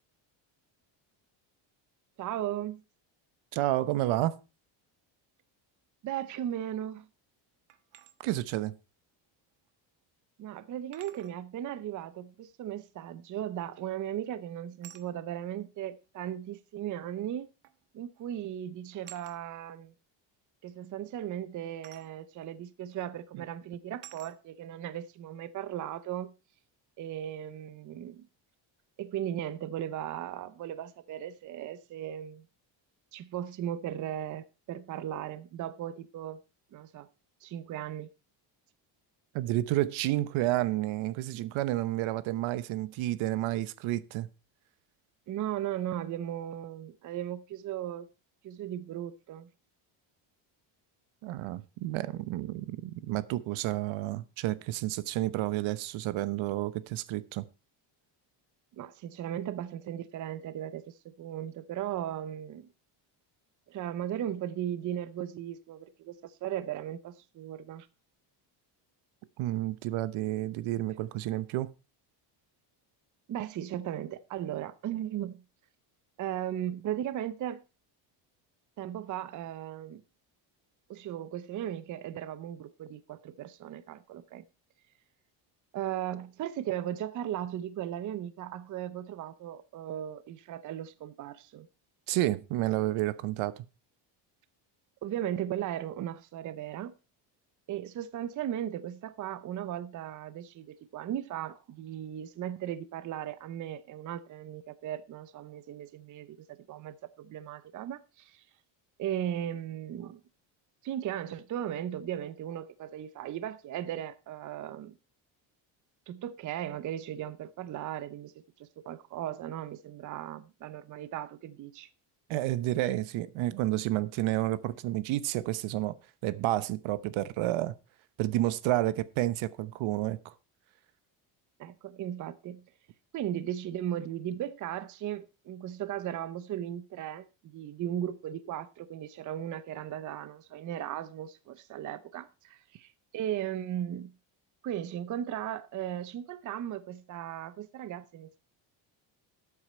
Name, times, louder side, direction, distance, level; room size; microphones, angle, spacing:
voice 1, 2.2-2.8 6.0-7.1 10.4-17.5 17.9-19.9 20.6-26.3 27.0-28.3 29.0-32.5 33.1-36.4 36.7-37.1 37.4-38.1 45.3-48.1 48.4-49.5 58.7-62.7 63.7-67.9 73.3-75.4 76.2-77.6 78.8-80.0 80.9-84.4 85.7-91.7 95.0-96.9 97.7-108.4 109.0-110.2 110.8-115.0 116.1-121.9 131.6-132.6 133.1-144.1 144.6-148.4, right 11 dB, 40° right, 0.7 m, -37 dB
voice 2, 3.5-4.4 8.2-8.8 39.3-44.3 51.2-57.4 69.4-71.7 92.1-93.6 122.3-126.0 126.2-127.7 128.2-130.3, right 15 dB, 75° right, 1.0 m, -30 dB
Small Bottle on Concrete, 7.7-8.2 9.7-9.8 10.9-11.4 13.6-13.9 14.8-15.1 16.3-16.4 17.6-17.9 18.1-18.4 19.0-19.4 21.8-22.1 22.9-23.0 24.0-24.4, right 13 dB, 60° right, 1.4 m, -51 dB
12.5 x 8.4 x 4.3 m
cardioid pair, 155°, 47 cm